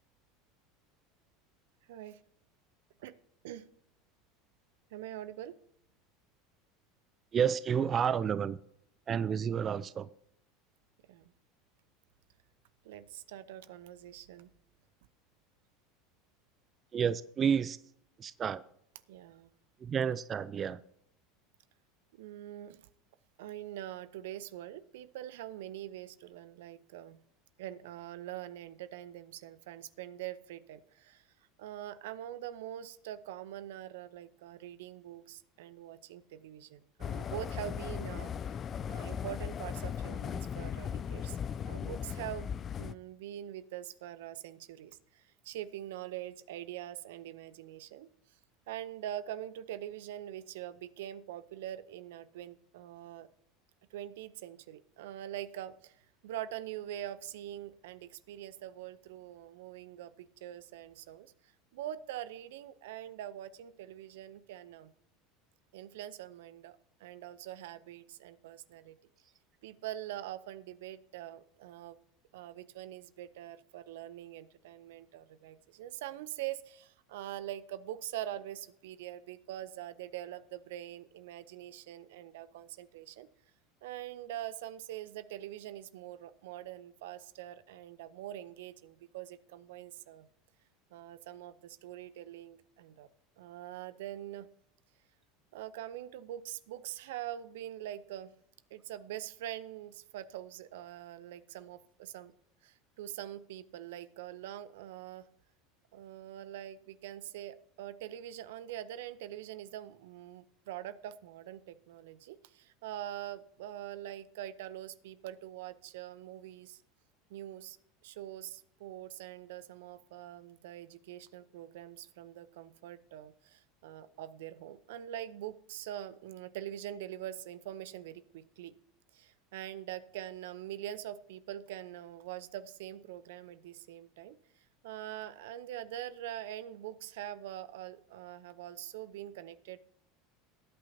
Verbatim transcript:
Hi, am I audible? Yes, you are audible and visible also. Yeah. Let's start our conversation. Yes, please start. Yeah. You can start, yeah. Mm, in uh, today's world, people have many ways to learn, like uh, and uh, learn, entertain themselves, and spend their free time. Uh, among the most uh, common are uh, like uh, reading books and watching television. Both have been uh, important parts of humans for uh, years. Books have mm, been with us for uh, centuries, shaping knowledge, ideas, and imagination. And uh, coming to television, which uh, became popular in uh, twenty, uh, twentieth century, uh, like uh, brought a new way of seeing and experience the world through moving uh, pictures and sounds. Both uh, reading and uh, watching television can uh, influence our mind uh, and also habits and personality. People uh, often debate uh, uh, uh, which one is better for learning, entertainment, or relaxation. Some says uh, like uh, books are always superior because uh, they develop the brain, imagination, and uh, concentration. And uh, some says the television is more modern, faster, and uh, more engaging because it combines uh, uh, some of the storytelling and all. Uh, then uh, coming to books, books have been like uh, it's a best friends for thousand, uh, like some of some to some people, like a long uh, uh, like we can say uh, television. On the other hand, television is the mm, product of modern technology. uh, uh, like uh, it allows people to watch uh, movies, news shows, sports, and uh, some of um, the educational programs from the comfort uh, uh, of their home. Unlike books, uh, mm, television delivers information very quickly, and uh, can uh, millions of people can uh, watch the same program at the same time. Uh, and the other uh, end, books have uh, al- uh, have also been connected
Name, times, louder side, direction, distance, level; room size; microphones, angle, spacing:
voice 1, 1.9-2.2 3.0-3.1 3.4-3.7 4.9-5.6 11.1-11.2 12.8-14.5 19.1-19.5 22.1-22.9 23.4-27.2 27.6-31.2 31.6-38.3 38.9-41.4 41.7-42.5 42.8-48.1 48.7-53.3 53.9-56.0 56.2-61.3 61.7-64.9 65.7-69.0 69.6-72.0 72.3-83.3 83.8-90.3 90.9-93.1 93.4-94.5 95.5-98.3 98.7-102.3 102.6-105.3 105.9-116.8 117.3-117.8 118.0-128.7 129.1-134.4 134.8-139.8, right 12 dB, 70° right, 0.7 m, -44 dB
voice 2, 7.3-8.6 9.1-10.1 16.9-17.8 18.2-18.6 19.8-20.8, right 7 dB, 35° right, 0.5 m, -30 dB
sound 1, 37.0-43.0, left 8 dB, 35° left, 0.5 m, -37 dB
19.0 x 8.8 x 2.8 m
hypercardioid pair, 80°, 0 cm